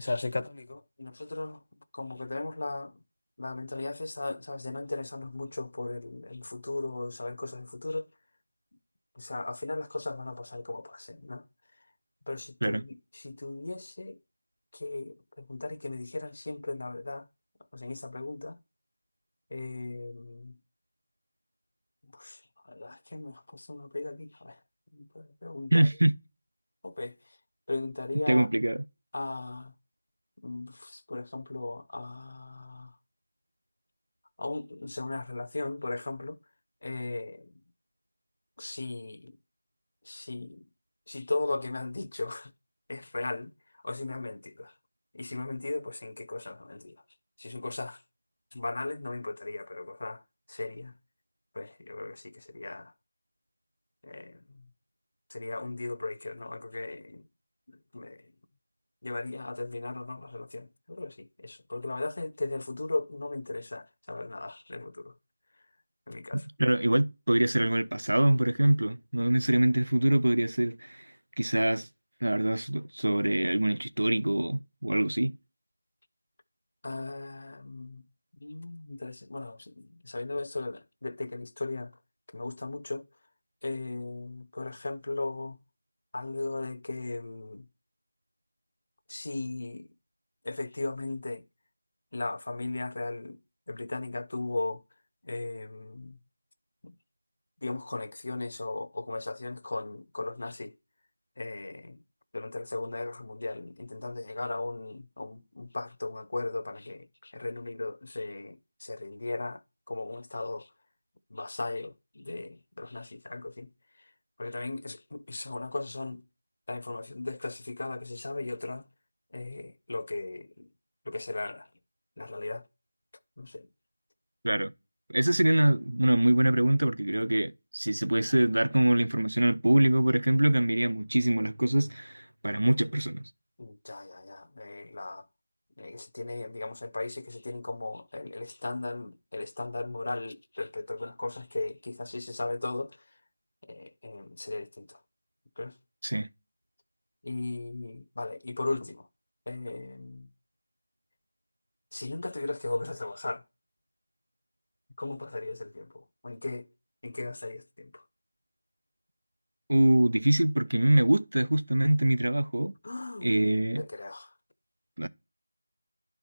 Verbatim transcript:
O sea, soy católico y nosotros como que tenemos la, la mentalidad esa, ¿sabes? De no interesarnos mucho por el, el futuro, saber cosas del futuro. O sea, al final las cosas van a pasar como pasen, ¿no? Pero si tu, Claro. si tuviese que preguntar y que me dijeran siempre la verdad, o sea, en esta pregunta, eh, pues, la verdad es que me has puesto una pega aquí. A ver, pues, preguntar. Ok, Está preguntaría complicado. a, mm, pues, por ejemplo, a, a un- o sea, una relación, por ejemplo, eh, si, si, si todo lo que me han dicho es real o si me han mentido. Y si me han mentido, pues en qué cosas me han mentido. Si son cosas banales, no me importaría, pero cosas serias, pues yo creo que sí que sería, eh, sería un deal breaker, ¿no? Algo que me llevaría a terminar o no la relación. Yo creo que sí, eso. Porque la verdad es que desde el futuro no me interesa saber nada del futuro, en mi caso. Claro, igual podría ser algo del pasado, por ejemplo. No necesariamente el futuro, podría ser quizás la verdad so- sobre algún hecho histórico o algo así. Ah, mm, interesa- bueno, sí, sabiendo esto de, de- de que la historia que me gusta mucho, eh, por ejemplo, algo de que mm, si efectivamente la familia real británica tuvo, em, digamos, conexiones o, o conversaciones con, con los nazis eh, durante la Segunda Guerra Mundial, intentando llegar a un, a un, un pacto, un acuerdo para que el Reino Unido se, se rindiera como un estado vasallo de, de los nazis, algo así. Porque también es, es- una cosa son la información desclasificada que se sabe y otra eh, lo que, lo que será la, la realidad. No sé. Claro. Esa sería una, una muy buena pregunta porque creo que si se pudiese dar como la información al público, por ejemplo, cambiaría muchísimo las cosas para muchas personas. Ya, ya, ya. Eh, la, eh, que se tiene, digamos, hay países que se tienen como el, el estándar, el estándar moral respecto a algunas cosas que quizás sí se sabe todo, eh, eh, sería distinto. ¿Crees? Sí. Y vale, y por último, eh, si nunca tuvieras que volver a trabajar, ¿cómo pasarías el tiempo? ¿O en qué, en qué gastarías tu tiempo? Uh, difícil porque a mí me gusta justamente mi trabajo. ¡Ah! Te Eh, creo.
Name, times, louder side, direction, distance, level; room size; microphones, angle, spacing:
voice 1, 0.0-1.6 1.9-2.9 3.4-8.1 9.2-11.4 12.3-14.2 14.8-17.2 17.7-18.6 19.5-20.6 22.1-22.4 22.7-24.6 25.1-25.9 26.8-27.2 27.7-28.5 29.1-29.7 30.4-32.9 34.4-36.4 36.8-37.5 38.6-39.4 40.1-40.6 41.1-42.5 42.9-43.5 43.8-44.7 45.1-46.9 47.4-48.0 48.5-50.2 50.5-50.9 51.6-52.9 54.0-54.6 55.3-57.2 57.7-58.2 59.0-65.1 66.1-66.5 76.8-78.0 78.4-81.9 82.3-83.0 83.6-85.6 86.1-87.7 89.1-89.9 90.4-91.4 92.1-93.4 93.7-94.8 95.2-96.2 96.8-96.9 97.6-100.7 101.4-102.0 102.3-109.6 109.9-110.7 111.3-113.7 114.4-116.2 116.7-118.8 119.3-120.7 121.1-121.7 122.2-122.6 123.4-123.7 133.6-135.2 135.8-142.9 143.7-145.0 145.6-145.8 147.2-149.1 149.5-150.3 151.9-153.4 155.0-155.9 156.2-156.7 157.0-158.0 162.8-163.3 163.8-164.3, left 2 dB, 50° left, 0.8 m, -37 dB
voice 2, 25.7-26.2 28.3-28.8 66.3-71.0 71.4-71.9 72.2-75.4 124.4-124.7 125.1-133.2 146.0-146.3 159.7-162.7 163.2-163.9 165.0-165.1, right 1 dB, 85° right, 0.7 m, -24 dB
10.5 x 4.5 x 4.5 m
figure-of-eight pair, 170°, 0 cm